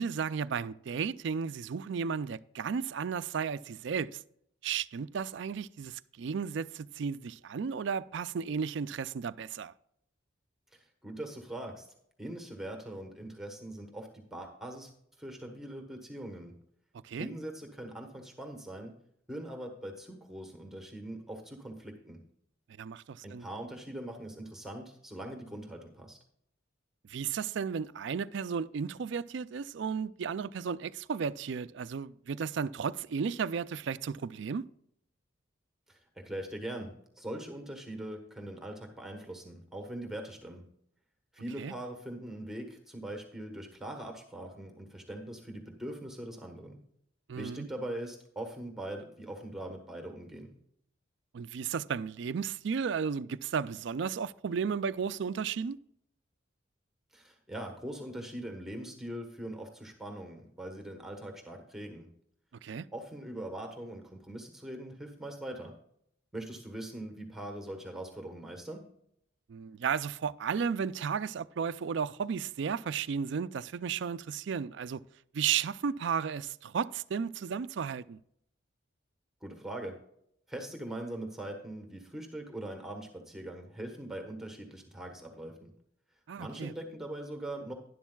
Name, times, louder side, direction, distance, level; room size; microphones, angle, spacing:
voice 1, 0.0-4.2 4.6-9.7 17.0-17.3 22.8-23.5 27.1-34.6 41.6-41.7 47.3-47.7 51.3-55.8 62.6-62.9 69.5-75.0 75.3-78.2 86.3-86.7, right 6 dB, 65° right, 0.4 m, -34 dB
voice 2, 10.7-11.9 12.2-14.9 15.2-16.5 17.2-18.9 19.3-22.2 23.2-26.2 35.9-40.7 41.3-46.8 47.3-50.5 57.1-62.1 62.9-65.7 66.3-68.8 79.4-80.0 80.5-85.7 86.4-87.7, right 1 dB, ahead, 1.2 m, -42 dB
11.5 x 11.0 x 2.3 m
head